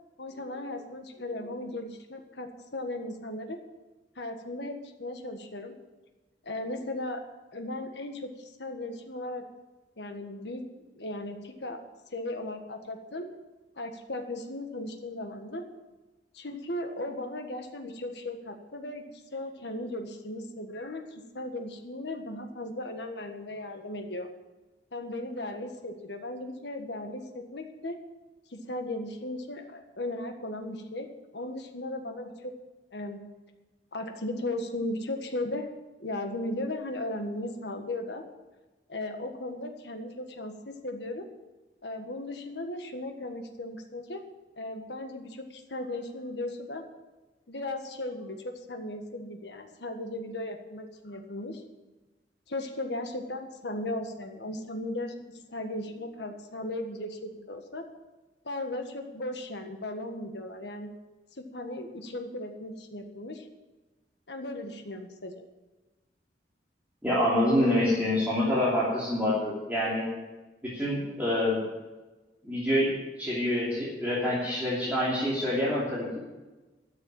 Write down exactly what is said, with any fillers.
o insanların hayatından çıkarıyorum. Onun gelişime katkı sağlayan insanları hayatımda hep tutmaya çalışıyorum. Ee, mesela ben en çok kişisel gelişim olarak yani büyük yani fika seviye olarak atlattığım erkek arkadaşımla tanıştığım zamandı. Çünkü o bana gerçekten birçok şey kattı ve kişisel olarak kendimi geliştiğimi hissediyorum ve kişisel gelişimime daha fazla önem vermeme yardım ediyor. Yani beni değerli hissettiriyor. Bence bir kere değerli hissetmek de kişisel gelişim için önemli olan bir şey. Onun dışında da bana birçok e, aktivite olsun, birçok şeyde yardım ediyor ve hani öğrenmemi sağlıyor da. E, o konuda kendimi çok şanslı hissediyorum. E, bunun dışında da şunu eklemek istiyorum kısaca. E, bence birçok kişisel gelişim videosu da biraz şey gibi, çok samimiyetsiz gibi yani sadece video yapmak için yapılmış. Keşke gerçekten samimi olsaydı. O samimi gerçekten kişisel gelişime katkı sağlayabilecek şekilde olsa. Bazıları çok boş yani, balon videolar yani sırf hani içerik üretmek için yapılmış. Ben böyle düşünüyorum kısaca. Ya anladım demek istediğini. Sonuna kadar haklısın bu arada. Yani bütün e, video içeriği üreti, üreten kişiler için aynı şeyi söyleyemem tabii ki.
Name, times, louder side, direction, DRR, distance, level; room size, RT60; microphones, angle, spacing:
voice 1, 0.2-3.6 4.1-5.7 6.4-7.2 7.5-9.4 10.0-10.6 11.0-11.8 12.1-13.3 13.8-15.6 16.3-19.0 19.3-24.3 24.9-28.0 28.5-32.5 32.9-33.2 33.9-35.7 36.0-38.2 38.9-41.3 41.8-44.2 44.6-46.8 47.5-51.6 52.5-57.9 58.4-60.9 61.3-63.4 64.3-65.4, left 1 dB, 70° left, 5 dB, 1.6 m, -36 dB
voice 2, 67.0-70.0 70.6-71.6 72.4-72.9 73.2-76.2, left 1 dB, 10° right, -9 dB, 3.0 m, -26 dB
13.0 x 6.8 x 8.7 m, 1.2 s
head